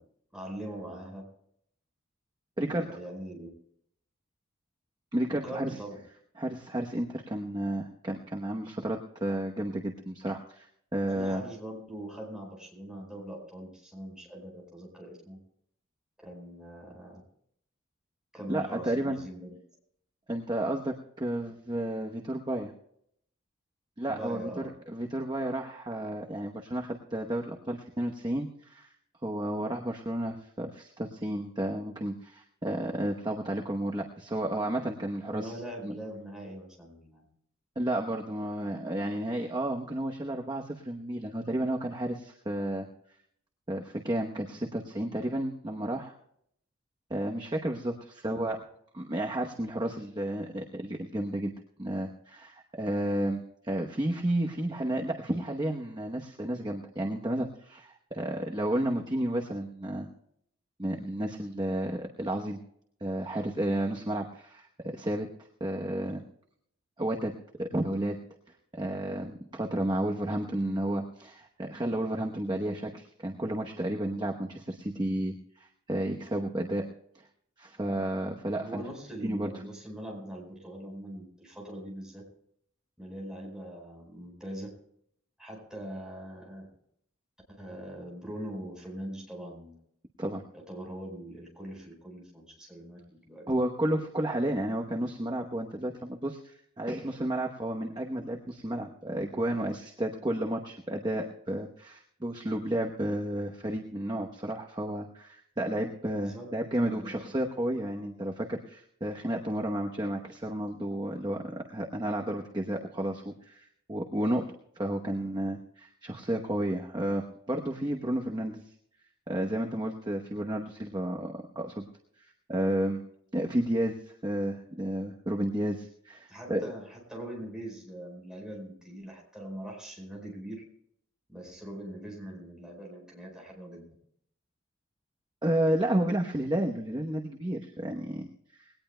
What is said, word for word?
أعلمه معاها. ريكاردو. عيال. ريكاردو ريكاردو حارس طبعا. حارس حارس انتر كان كان كان عامل فترات جامدة جدا بصراحة. في آه، حارس برضو خد مع برشلونة دوري أبطال بس أنا مش قادر أتذكر اسمه. كان كان من لا الحراس تقريبا الجامدين برضه. انت قصدك في- فيتور بايا. لا هو بايا فيتور اه. فيتور بايا راح، آه، يعني برشلونة خد دوري الأبطال في اتنين وتسعين. هو هو راح برشلونة في في ستة وتسعين. انت ممكن آه، اتلخبط عليكم الأمور. لا بس هو هو عامة كان من والله الحراس. لعب لعب نهائي مثلا ولا. لا برضو ما- يعني نهائي اه ممكن هو شال أربعة صفر من ميلان. هو تقريبا هو كان حارس في في كام، كان في ستة وتسعين تقريبا لما راح. آه، مش فاكر بالظبط بس هو يعني حارس من الحراس ال- ال- الجامدة جدا. آه، آه، آه، في في في حنا- لا في حاليا ناس ناس جامدة. يعني انت مثلا آه، لو قلنا موتينيو مثلا، آه، من من الناس ال- العظيمة. آه، حارس آه، نص ملعب آه، ثابت. آه، وتد آه، فاولات. آه، فترة مع وولفرهامبتون هو خلى وولفرهامبتون بقى ليها شكل. كان كل ماتش تقريبا يلعب مانشستر سيتي آه، يكسبوا بأداء. ف... فلا هو فأنا شايف نص موتينيو برضو. ال- نص الملعب بتاع البرتغال عموما الفترة دي بالذات مليان لعيبة ممتازة. حتى آه، برونو فرنانديز طبعا طبعا يعتبر هو ال- الكل في الكل في مانشستر يونايتد دلوقتي. هو كله في كل حاليا. يعني هو كان نص ملعب. هو انت دلوقتي لما تبص على لعيبه نص الملعب فهو من اجمد لعيبه نص الملعب. اجوان واسيستات كل ماتش باداء، ب- باسلوب لعب آه، فريد من نوعه بصراحه. فهو لا لعيب آه، بالظبط لعيب جامد آه، وبشخصيه قويه. يعني انت لو فاكر آه، خناقته مره مع ماتش- مع كريستيانو رونالدو اللي هو آه، انا هلعب ضربه الجزاء وخلاص و- و- ونقطه. فهو كان آه، شخصيه قويه. آه، برضو في برونو فرنانديز. آه، زي ما انت ما قلت آه، في برناردو سيلفا آه، اقصد. آم، في دياز. آه، آه، روبن دياز. آه، حتى حتى روبن نيفيز آه، من اللعيبة التقيلة حتى لو ما راحش نادي كبير. بس روبن نيفيز من اللعيبة اللي إمكانياتها حلوة جدا. آه، لا هو بيلعب في الهلال، والهلال نادي كبير يعني.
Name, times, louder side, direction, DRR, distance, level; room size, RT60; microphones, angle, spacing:
voice 1, 0.3-1.3 2.6-3.5 5.3-6.0 11.1-15.4 16.2-17.2 18.3-19.6 24.1-24.7 35.2-37.2 78.6-82.2 83.0-84.7 85.4-86.7 87.5-89.8 90.5-93.4 105.6-105.9 106.1-106.5 106.9-107.4 126.3-130.6 131.3-133.9, right 1 dB, 5° right, -1 dB, 4.6 m, -42 dB
voice 2, 2.6-2.9 5.1-5.7 6.4-10.7 10.9-11.4 18.5-19.2 20.3-22.7 24.0-24.5 24.9-28.9 29.2-35.5 35.8-35.9 37.8-42.9 43.7-46.1 47.1-48.6 48.9-51.5 51.8-60.1 60.8-62.6 63.0-64.7 64.9-65.3 65.6-66.2 67.0-67.3 67.6-68.3 68.7-77.3 77.6-78.8 79.2-79.6 90.2-90.4 93.5-114.5 114.8-118.6 119.3-121.9 122.2-123.0 123.3-126.7 135.4-138.7, right 1 dB, 20° right, 1 dB, 0.9 m, -32 dB
20.5 x 18.0 x 2.2 m, 0.70 s
head